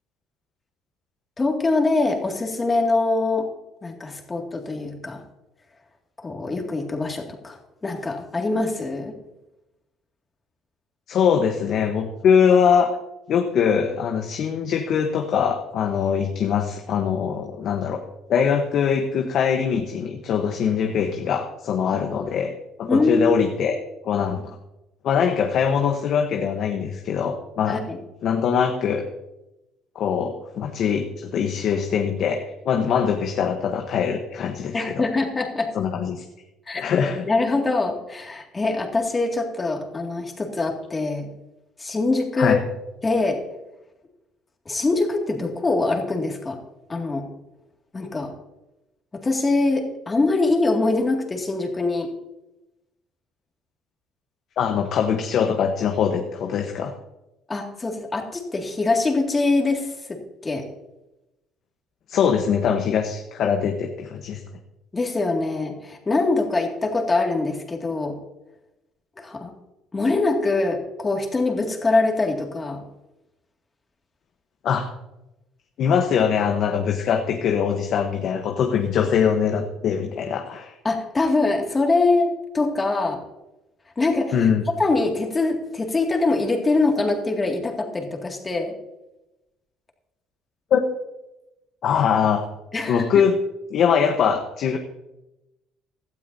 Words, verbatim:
東京でおすすめのなんかスポットというか、こうよく行く場所とか、なんかあります？そうですね。僕はよく、あの、新宿とか、あの、行きます。あの、なんだろう。大学行く帰り道にちょうど新宿駅が、そのあるので、まあう途中で降りん。て、こうなんか、まあ何か買い物をするわけではないんですけど、まあ、はい。なんとなく、こう、街、ちょっと一周してみて、まあ満足したらただ帰るって感じですけど、そんな感じですね。なるほど。え、私ちょっとあの一つあって、新宿っはい。て、新宿ってどこを歩くんですか？あの、なんか、私、あんまりいい思い出なくて、新宿に。あの、歌舞伎町とかあっちの方でってことですか？あ、そうです。あっちって東口ですっけ？そうですね。多分東から出てって感じですね。ですよね。何度か行ったことあるんですけど、か漏れなくこう人にぶつかられたりとか、あ、いますよね。あの、なんかぶつかってくるおじさんみたいな、こう、特に女性を狙ってみたいな。あ、多分それとか、なんかうん。肩に鉄、鉄板でも入れてるのかなっていうぐらい痛かったりとかして、ああ、僕、いや、まあ、やっぱ、自分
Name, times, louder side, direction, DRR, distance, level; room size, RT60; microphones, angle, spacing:
voice 1, 1.4-3.5 3.8-5.2 6.2-9.2 21.9-22.0 22.9-23.5 27.7-28.0 34.7-35.7 36.7-36.8 37.3-41.3 41.8-42.6 43.0-43.4 44.7-46.6 46.9-47.3 47.9-48.3 49.1-52.1 57.5-60.7 64.9-68.2 69.2-69.5 69.9-72.8 80.8-83.2 84.0-84.5 84.8-88.8 92.7-93.2, left 3 dB, 20° left, 2 dB, 2.2 m, -23 dB
voice 2, 11.1-13.0 13.3-18.0 18.3-22.5 22.8-23.8 24.0-24.6 25.0-27.8 28.2-29.0 29.9-35.1 35.7-36.2 36.7-37.2 42.4-42.6 54.6-56.9 62.1-64.4 74.6-74.8 75.8-80.8 84.3-84.7 90.7-90.8 91.8-92.4 92.9-93.4 93.7-94.8, left 7 dB, 60° left, 4 dB, 1.1 m, -22 dB
17.0 x 12.0 x 2.8 m, 0.97 s
cardioid pair, 100°, 0 cm